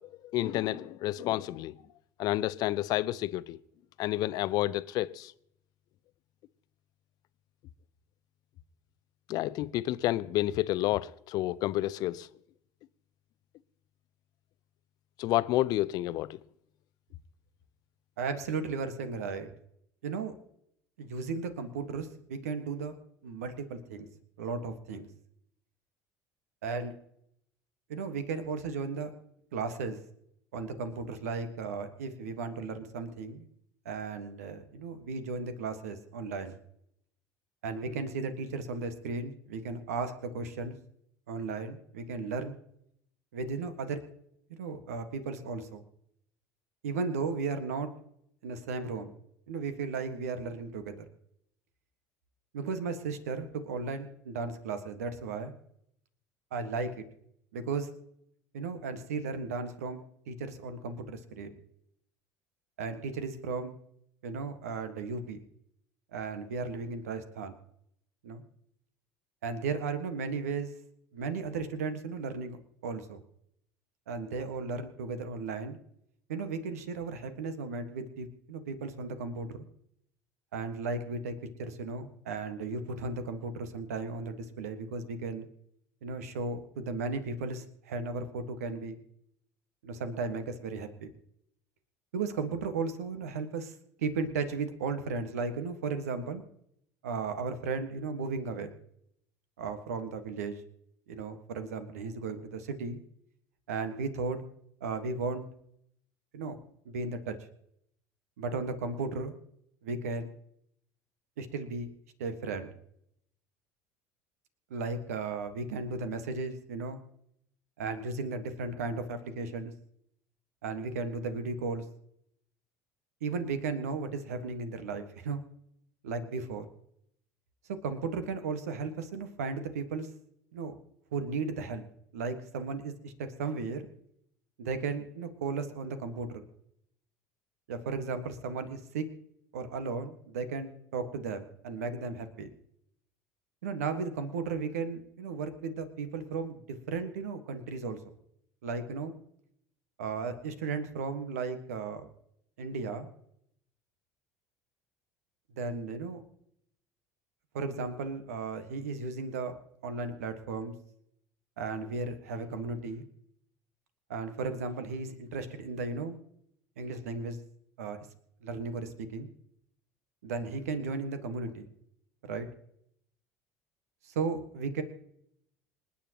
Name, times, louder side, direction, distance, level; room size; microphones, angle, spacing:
voice 1, 0.0-1.7 2.2-3.6 4.0-5.3 9.3-12.3 15.2-16.4, left 15 dB, 50° left, 0.6 m, -30 dB
voice 2, 18.2-19.5 20.0-20.3 21.0-23.0 23.2-24.1 24.4-25.1 26.6-26.9 27.9-29.1 29.5-30.0 30.5-33.5 33.8-36.5 37.6-40.7 41.3-42.6 43.3-44.0 44.6-45.8 46.8-47.9 48.4-49.1 49.5-51.1 52.5-55.5 56.5-57.0 57.5-57.9 58.5-61.5 62.8-63.8 64.2-65.4 66.1-67.6 68.2-68.4 69.4-70.7 71.1-72.6 72.8-73.2 74.1-75.8 76.3-79.7 80.5-85.5 86.0-89.0 89.8-91.1 92.1-96.4 97.0-98.7 99.6-100.6 101.1-103.0 103.7-104.4 104.8-105.4 106.3-106.6 106.8-107.4 108.4-109.4 109.8-110.3 111.4-111.9 112.2-112.7 114.7-117.0 117.8-119.7 120.6-121.8 123.2-125.4 126.0-126.7 127.8-130.1 130.5-130.7 131.1-131.8 132.1-133.9 134.6-136.4 137.7-139.1 139.5-142.5 143.6-148.1 148.6-149.1 150.0-152.1 152.6-153.1 155.5-156.2 157.5-159.5 159.8-160.7 161.6-163.0 164.1-166.2 166.8-167.4 167.8-168.0 168.4-169.3 170.2-171.7 172.2-172.5 174.0-174.8, right 4 dB, 75° right, 1.6 m, -35 dB
27.0 x 10.0 x 3.0 m
figure-of-eight pair, 65°, 8 cm